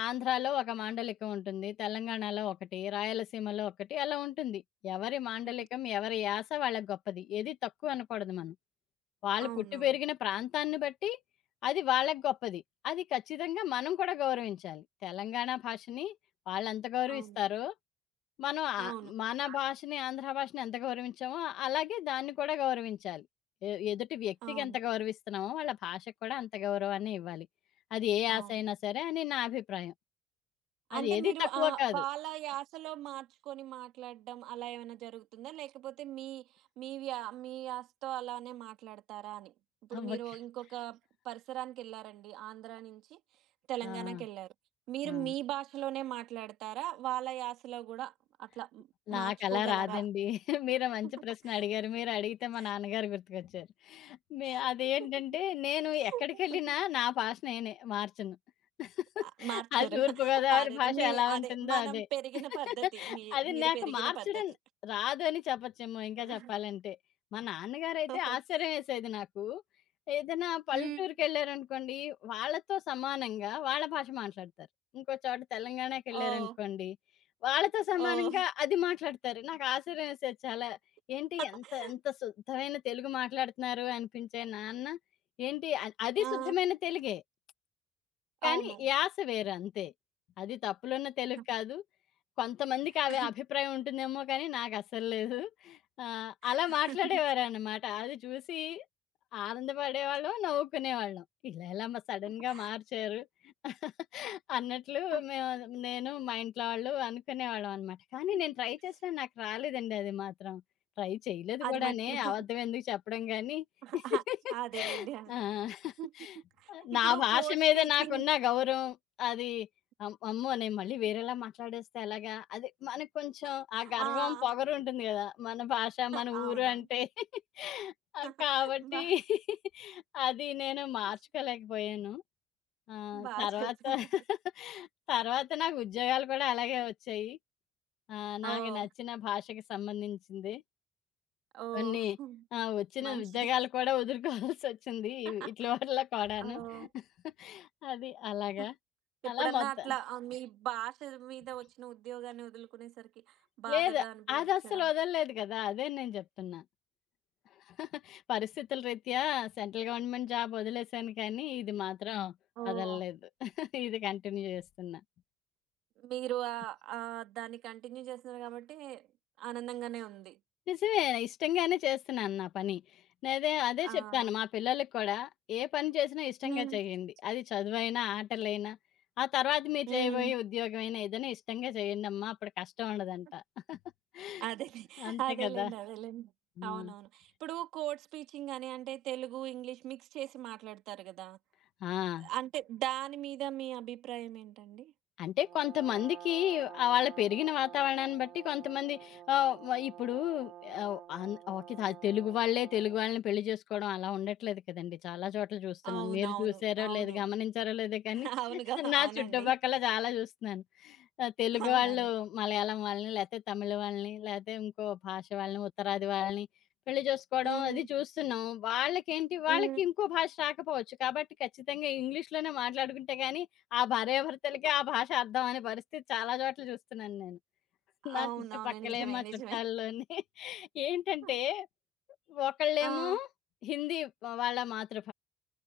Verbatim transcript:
ఆంధ్రాలో ఒక మాండలికం ఉంటుంది. తెలంగాణలో ఒకటి, రాయలసీమలో ఒకటి అలా ఉంటుంది. ఎవరి మాండలికం, ఎవరి యాస వాళ్ళకి గొప్పది. ఏది తక్కువ అనకూడదు మనం. వాళ్ళు పుట్టి అవునవును. పెరిగిన ప్రాంతాన్ని బట్టి అది వాళ్ళకి గొప్పది. అది ఖచ్చితంగా మనం కూడా గౌరవించాలి. తెలంగాణ భాషని వాళ్ళెంత అవును. గౌరవిస్తారో, మనం ఆహ్, అవును. మన భాషని, ఆంధ్ర భాషని ఎంత గౌరవించామో, అలాగే దాన్ని కూడా గౌరవించాలి. ఎ ఎదుటి వ్యక్తికి ఎంత అవును. గౌరవిస్తున్నామో, వాళ్ళ భాషకు కూడా అంత గౌరవాన్ని ఇవ్వాలి. అది ఏ యాస అవును. అయినా సరే అని నా అభిప్రాయం. అది అంటే ఏది మీరు తక్కువ ఆహ్, కాదు. వాళ్ళ యాసలో మార్చుకొని మాట్లాడడం అలా ఏమైనా జరుగుతుందా? లేకపోతే మీ మీ వ్యా మీ యాసతో అలానే మాట్లాడతారా అని? ఇప్పుడు మీరు అవ్వక ఇంకొక పరిసరానికెళ్లారండి. ఆంధ్ర నుంచి ఆ! తెలంగాణకెళ్లారు. మీరు ఆ! మీ భాషలోనే మాట్లాడతారా? వాళ్ళ యాసలో గూడా అట్లా మ్ నాకలా మార్చుకోగలరా? రాదండి. మీరు మంచి ప్రశ్న అడిగారు. మీరు అడిగితే మా నాన్నగారు గుర్తుకొచ్చారు. మే అదేంటంటే నేను ఎక్కడికెళ్ళినా నా భాష నేనే మార్చను. ఆ! ఆ మార్చరు. తూర్పుగోదావరి అదే భాష మీ ఎలా అదే ఉంటుందో మనం అదే. పెరిగిన పద్ధతి. మీ అది మీరు నాకు పెరిగిన మార్చడం పద్ధతి. రాదు అని చెప్పచ్చేమో ఇంకా చెప్పాలంటే. మా నాన్నగారైతే ఆశ్చర్యమేసేది నాకు. ఏదైనా హ్మ్. పల్లెటూరికెళ్లారనుకోండి, వాళ్ళతో సమానంగా వాళ్ళ భాష మాట్లాడతారు. ఇంకో చోట ఓహ్! తెలంగాణకెళ్లారనుకోండి, వాళ్ళతో ఓహ్! సమానంగా అది మాట్లాడతారు. నాకు ఆశ్చర్యమేసేది చాలా. ఏంటి ఎంత ఎంత శుద్ధమైన తెలుగు మాట్లాడుతున్నారు అనిపించే నాన్న, ఏంటి అ అది ఆ! శుద్ధమైన తెలుగే. కానీ అవును. యాస వేరు అంతే. అది తప్పులున్న తెలుగు కాదు. కొంతమందికి అవి అభిప్రాయం ఉంటుందేమో కానీ నాకస్సలు లేదు. ఆహ్, అలా మాట్లాడేవారనమాట. అది చూసి ఆనందపడేవాళ్ళం, నవ్వుకునేవాళ్ళం. ఇలా ఎలా మ సడెన్‌గా మార్చారు అన్నట్లు మేము నేను, మా ఇంట్లో వాళ్ళు అనుకునేవాళ్ళం అనమాట. కానీ నేను ట్రై చేసినా నాకు రాలేదండి అది మాత్రం. ట్రై చేయలేదు అది కూడానే. మట్ అబద్ధం ఎందుకు చెప్పడం గానీ. అదేలెండి. ఆ! అదే. నా ఇప్పుడు భాష కోడ్ మీద స్పీకింగ్ నాకున్న గౌరవం అది అమ్ అమ్మో! నేను మళ్ళీ వేరేలా మాట్లాడేస్తే ఎలాగా? అది మనకు కొంచెం ఆ గర్వం, ఆ! పొగరు ఉంటుంది గదా! మన భాష, మన ఊరు అవునవును. అంటే. ఆహ్, కాబట్టి బా అది నేను మార్చుకోలేకపోయాను. ఆహ్, బా తర్వాత చెప్పారు. తర్వాత నాకు ఉద్యోగాలు కూడా అలాగే వచ్చాయి. ఆహ్, నాకు ఓహ్! నచ్చిన భాషకి సంబంధించింది. కొన్ని ఓహ్! ఆ! వచ్చిన మంచిది. ఉద్యోగాలు కూడా వదులుకోవాల్సొచ్చింది. వీట్ల వల్ల కూడాను. ఓహ్! అది అలాగా. అలా ఎప్పుడన్నా మొత్తం అట్లా ఆహ్, మీ భాష మీద వచ్చిన ఉద్యోగాన్ని వదులుకునేసరికి లేదు. బాధగా అదస్సలు అనిపిచ్చరా? వదలలేదు కదా! అదే నేను చెప్తున్నా. పరిస్థితుల రీత్యా సెంట్రల్ గవర్నమెంట్ జాబ్ వదిలేసాను కానీ, ఇది మాత్రం ఓహ్! వదలలేదు. ఇది కంటిన్యూ చేస్తున్నా. మీరు ఆహ్, ఆహ్, దాన్ని కంటిన్యూ చేస్తున్నారు కాబట్టి ఆనందంగానే ఉంది. నిజమే. ఇష్టంగానే చేస్తున్నాను నా పని. నేదే అదే ఆ! చెప్తాను మా పిల్లలకి కూడా, ఏ పని చేసినా ఇష్టంగా హ్మ్. చేయండి. అది చదువైనా, ఆటలైనా, ఆ తర్వాత మీరు హ్మ్. చేయబోయే ఉద్యోగమైనా ఏదైనా ఇష్టంగా చేయండమ్మా! అప్పుడు కష్టం ఉండదంట. అదేలే. అంతే కదా! అదేలెండి. అదేలెండి. హ్మ్. అవునవును. ఇప్పుడు కోడ్ స్పీచింగ్ అని అంటే తెలుగు, ఇంగ్లీష్ మిక్స్ చేసి మాట్లాడతారు గదా! ఆ! అంటే దాని మీద మీ అభిప్రాయం ఏంటండి? అంటే కొంతమందికి ఆహ్, వాళ్ళ పెరిగిన వాతావరణాన్ని బట్టి కొంతమంది ఆహ్, వ ఇప్పుడు ఆహ్, అన్ ఓకే. త తెలుగు వాళ్ళే తెలుగు వాళ్ళని పెళ్లి చేసుకోవడం అలా ఉండట్లేదు కదండీ! చాలా చోట్ల చూస్తున్నాం. మీరు అవునవును. చూసారో లేదో అవును. గమనించారో లేదో కానీ అవునుగా నా అవునండి. చుట్టుపక్కల చాలా చూస్తున్నాను. ఆహ్, తెలుగు వాళ్ళు అవునండి. మలయాళం వాళ్ళని, లేతే తమిళ్ వాళ్ళని, లేతే ఇంకో భాష వాళ్ళని, ఉత్తరాది వాళ్ళని పెళ్లి చేసుకోవడం హ్మ్. అది చూస్తున్నాం. వాళ్ళకేంటి వాళ్ళకి హ్మ్. ఇంకో భాష రాకపోవచ్చు. కాబట్టి ఖచ్చితంగా ఇంగ్లీష్‌లోనే మాట్లాడుకుంటే గాని ఆ భార్యాభర్తలకి ఆ భాష అర్థం అనే పరిస్థితి చాలా చోట్ల చూస్తున్నాను నేను. నా అవునవును. చుట్టుపక్కలే నిజమే. మా నిజమే. చుట్టాల్లోని. ఏంటంటే ఒకళ్ళేమో హిందీ వాళ్ళ మాతృభాష.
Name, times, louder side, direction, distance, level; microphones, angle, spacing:
voice 1, 0.0-8.5 9.2-11.2 11.6-16.1 16.5-17.7 18.4-23.3 23.6-27.5 27.9-29.9 30.9-32.0 39.9-40.2 43.8-44.2 45.1-45.3 49.1-58.4 58.8-62.1 62.7-64.5 64.8-67.0 67.3-69.6 70.1-74.7 74.9-77.0 77.4-80.8 81.1-85.0 85.4-87.2 88.4-89.9 90.4-91.8 92.4-98.9 99.3-110.6 111.0-113.7 113.9-116.4 116.7-119.7 120.0-127.3 127.6-132.2 132.9-137.4 138.1-140.6 141.7-142.2 142.5-148.8 149.2-149.9 153.7-156.6 157.8-162.3 162.7-165.0 170.7-172.8 173.2-178.8 179.2-183.4 183.7-183.8 184.1-184.4 185.0-185.7 186.6-186.9 191.8-192.3 195.2-216.5 216.9-227.4 228.0-228.3 228.6-231.7 232.3-233.3 233.6-235.1, left 12 dB, 55° left, 1.9 m, -33 dB
voice 2, 9.4-9.9 17.1-17.4 18.8-19.1 19.4-19.6 24.4-24.8 28.3-28.6 30.9-36.4 36.8-39.5 39.9-41.0 41.2-43.2 43.7-44.5 44.9-48.1 48.4-50.0 51.5-51.7 52.6-52.7 54.4-54.7 55.0-55.1 56.1-56.7 59.2-60.0 60.5-64.4 66.2-66.5 68.1-68.4 70.7-71.0 76.1-76.6 78.0-78.4 81.4-81.9 86.2-86.5 88.4-88.8 93.1-93.3 96.4-96.6 96.9-97.0 102.5-102.7 105.1-105.2 108.3-108.4 111.6-112.3 113.8-114.2 114.5-115.4 116.0-116.1 116.6-118.2 124.0-124.4 126.1-126.7 128.2-128.3 128.6-129.1 133.1-133.9 138.4-138.9 141.5-142.4 143.0-143.5 145.2-145.7 146.4-146.9 148.6-148.7 149.2-154.4 154.7-154.8 162.6-163.0 166.0-169.0 169.4-170.4 173.8-174.3 176.4-176.8 179.9-180.3 184.4-186.3 186.6-191.4 192.2-194.9 205.8-207.2 208.2-209.5 211.6-212.1 217.4-217.8 219.5-219.8 228.0-229.6 231.2-231.3 232.8-233.2, right 14 dB, 70° right, 2.1 m, -39 dB
Brass instrument, 195.4-203.1, right 12 dB, 55° right, 5.2 m, -50 dB
cardioid pair, 175°, 0 cm